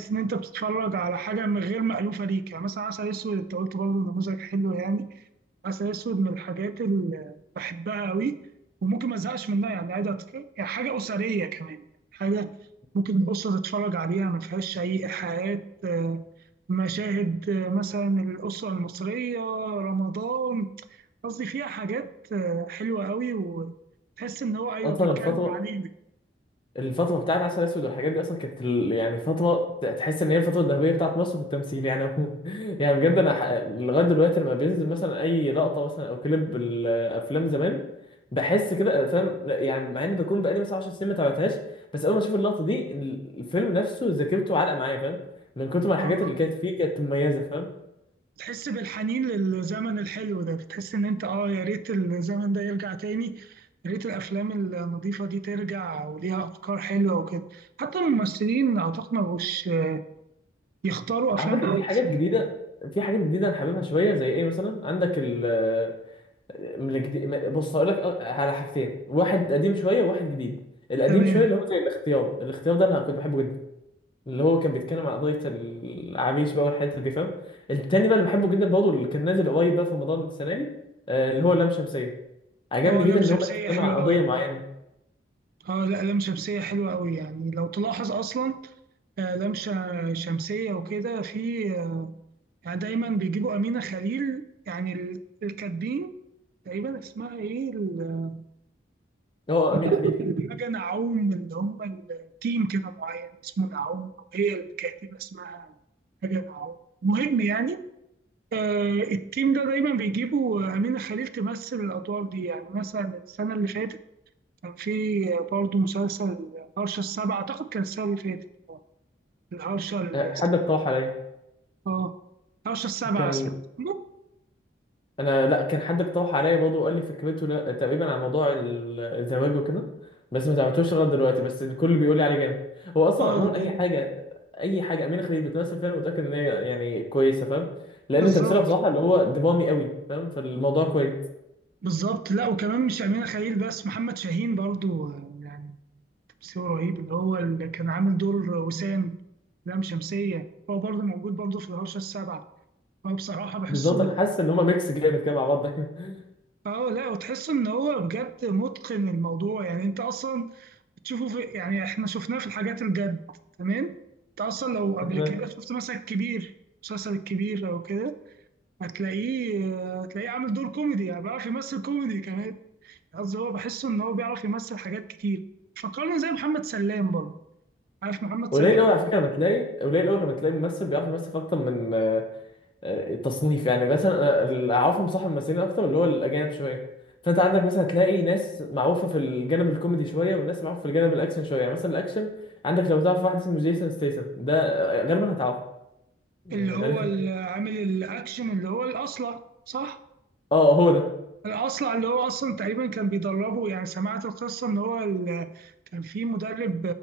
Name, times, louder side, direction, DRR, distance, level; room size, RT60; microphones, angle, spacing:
voice 1, 0.0-5.1 5.6-8.4 8.8-11.8 12.1-12.5 12.9-16.2 16.7-20.8 21.2-23.7 24.2-25.9 46.0-46.3 48.4-60.0 60.8-62.2 71.1-71.5 82.8-84.5 85.6-88.6 89.2-92.2 92.6-96.1 96.7-98.4 99.7-105.7 106.2-106.8 107.0-107.8 108.5-114.0 114.6-118.4 118.7-118.8 119.5-120.4 121.9-122.1 122.6-123.4 123.8-124.0 133.2-133.8 138.2-138.6 141.8-145.8 146.4-149.2 149.7-152.4 153.0-154.1 156.6-160.7 161.0-163.2 163.6-164.0 164.4-166.5 166.8-168.1 168.8-172.6 172.8-175.5 175.8-177.3 178.0-178.8 196.5-200.0 201.4-206.9, right 4 dB, 50° right, 13 dB, 0.3 m, -28 dB
voice 2, 24.8-25.5 26.7-37.8 38.3-41.6 41.9-45.2 45.6-47.7 61.4-62.5 62.8-65.9 66.6-70.5 70.9-73.6 74.3-77.3 77.7-80.7 81.1-82.1 82.7-83.4 83.7-84.6 99.5-100.1 120.1-121.1 123.2-123.5 125.2-129.8 130.3-132.6 132.8-134.1 134.6-137.7 138.1-141.1 153.7-156.2 165.1-165.3 178.5-182.2 182.8-186.8 187.2-192.3 192.6-195.6 196.5-197.0 200.5-201.0, left 1 dB, 25° left, 3 dB, 0.7 m, -24 dB
5.7 x 4.1 x 4.6 m, 0.84 s
head